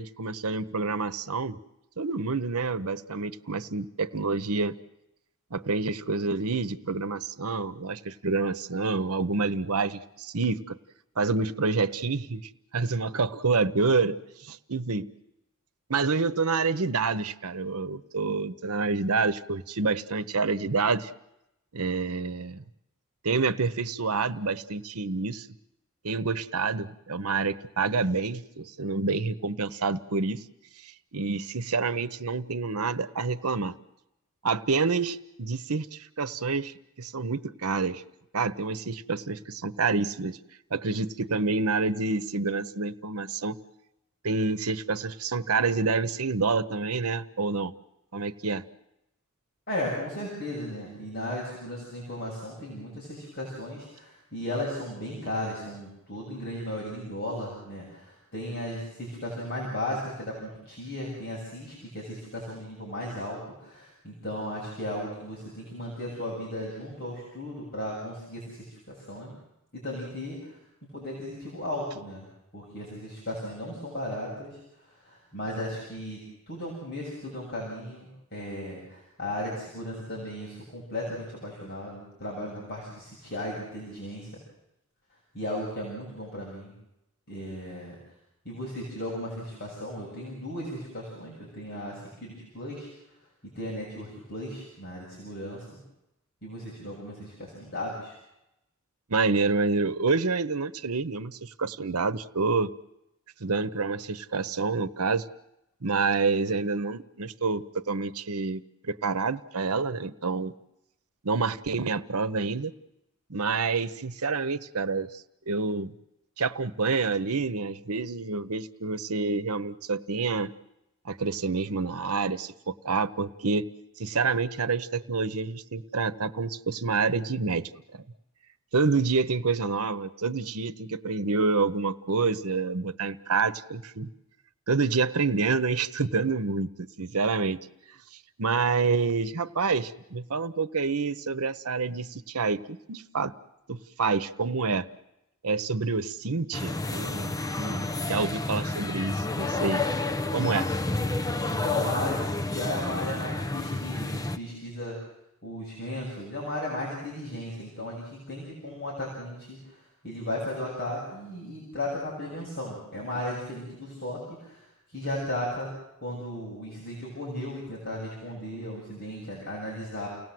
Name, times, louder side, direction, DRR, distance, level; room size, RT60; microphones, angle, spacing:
voice 1, 0.0-1.6 2.0-4.7 5.5-10.8 11.2-14.1 14.4-15.1 15.9-21.1 21.7-22.6 23.2-25.5 26.0-30.4 30.8-33.7 34.4-38.0 38.3-40.4 40.7-43.6 44.2-47.7 48.1-48.6 99.1-102.7 103.4-105.2 105.8-110.5 111.2-112.7 113.3-115.9 116.4-120.5 121.0-123.6 124.0-127.7 128.7-134.1 134.7-137.6 138.4-143.3 143.7-144.9 145.4-149.8 150.3-150.7, right 4 dB, 85° right, 13 dB, 1.0 m, -28 dB
voice 2, 49.7-69.3 69.7-70.6 70.9-72.3 72.5-76.2 76.5-84.4 85.3-86.7 87.3-87.9 88.5-92.9 93.4-95.8 96.4-98.1 150.9-151.1 151.4-155.0 155.4-165.7 166.0-170.1, left 1 dB, 45° left, -4 dB, 7.0 m, -35 dB
sound 1, 146.5-154.4, left 2 dB, 15° left, 0.9 m, -30 dB
29.5 x 18.5 x 7.8 m, 0.88 s
head